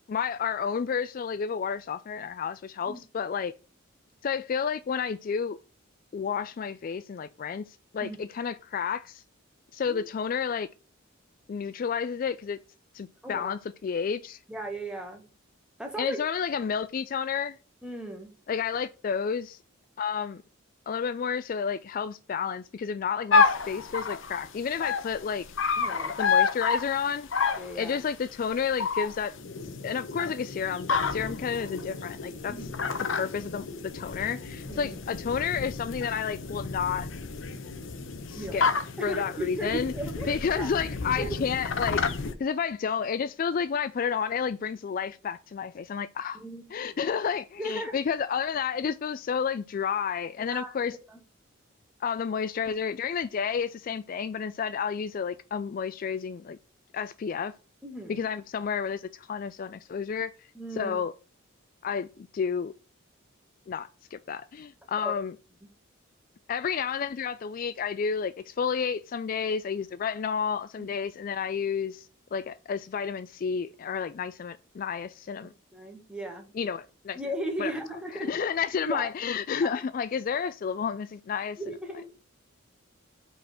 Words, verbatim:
my our own personal like we have a water softener in our house which helps, but like so I feel like when I do wash my face and like rinse, like Mhm. it kind of cracks. So the toner like neutralizes it because it's to Oh wow. balance the pH. Yeah, yeah, yeah. That And sounds it's like normally like a milky toner. mm. Like I like those um a little bit more so it like helps balance because if not like my face feels like cracked. Even if I put like the Yeah, moisturizer on, yeah, it yeah. just like the toner like gives that and of course like a serum, but serum kind of is a different like that's the purpose of the, the toner. So like a toner is something that I like will not Yeah. skip for that reason because like I can't like because if I don't it just feels like when I put it on it like brings life back to my face. I'm like ah. like because other than that it just feels so like dry and then of course um, the moisturizer during the day it's the same thing but instead I'll use a like a moisturizing like S P F Mhm. because I'm somewhere where there's a ton of sun exposure Mm. so I do not skip that. Oh. um Every now and then throughout the week, I do like exfoliate some days. I use the retinol some days, and then I use like a, a vitamin C or like niacin niacinamide. Right? Yeah. You know what? Yeah, Niacin, whatever. yeah. Niacinamide. Like, is there a syllable I'm missing? Niacinamide.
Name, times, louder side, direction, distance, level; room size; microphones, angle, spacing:
voice 1, 0.1-3.5 4.2-5.6 6.1-7.7 7.9-9.2 9.7-10.7 11.5-12.6 12.9-14.4 16.0-17.6 18.5-19.6 20.0-20.4 20.9-25.5 26.2-27.3 27.8-29.3 29.8-32.6 33.1-37.1 38.3-38.7 39.0-39.9 40.3-42.0 42.4-46.4 46.7-51.0 52.0-56.6 56.9-57.5 58.1-60.3 60.8-61.1 61.8-62.1 62.3-62.7 63.7-65.3 66.5-75.5 76.6-77.2 77.6-77.7 78.1-81.6, left 6 dB, 40° left, 0.3 m, -31 dB
voice 2, 13.2-13.5 14.5-15.2 15.8-16.2 17.8-18.3 25.8-26.2 27.6-28.0 32.5-32.6 34.6-35.0 38.3-38.6 39.0-40.7 41.2-41.3 46.3-46.6 46.9-47.0 47.6-47.9 50.4-51.2 57.8-58.3 60.5-61.0 65.0-65.1 70.8-70.9 75.7-76.5 77.1-78.5 78.8-79.1 79.6-79.7 81.6-82.1, right 1 dB, 5° right, 1.6 m, -36 dB
sound 1, 23.3-42.3, left 5 dB, 65° left, 0.8 m, -30 dB
5.4 x 4.3 x 6.2 m
head